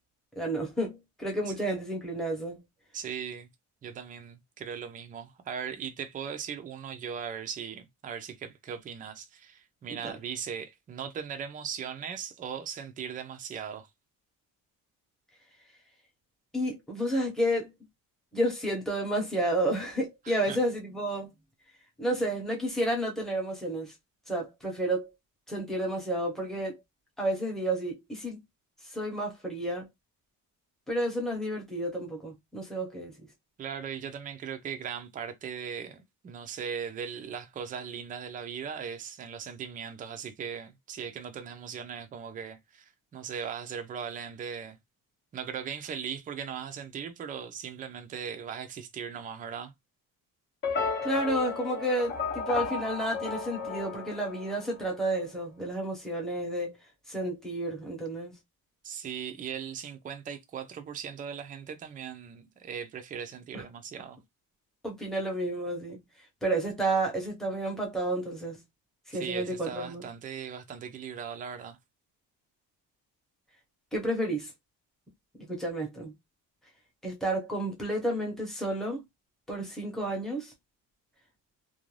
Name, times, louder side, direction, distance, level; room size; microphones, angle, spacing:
voice 1, 0.4-2.6 9.9-10.1 16.5-17.7 18.3-21.3 22.0-23.9 24.3-25.1 25.5-26.8 27.2-28.4 28.9-29.9 30.9-33.3 51.0-56.8 57.1-58.3 64.8-66.0 66.4-68.6 69.1-70.1 73.9-74.5 75.5-76.1 77.0-79.0 79.5-80.5, right 1 dB, ahead, 0.8 m, -31 dB
voice 2, 2.9-3.5 3.8-13.9 20.3-20.6 33.6-44.8 45.3-49.7 58.8-64.2 69.1-71.8, right 7 dB, 25° right, 0.4 m, -38 dB
sound 1, 50.6-54.9, left 4 dB, 35° left, 0.7 m, -33 dB
2.5 x 2.2 x 3.1 m
cardioid pair, 165°, 35 cm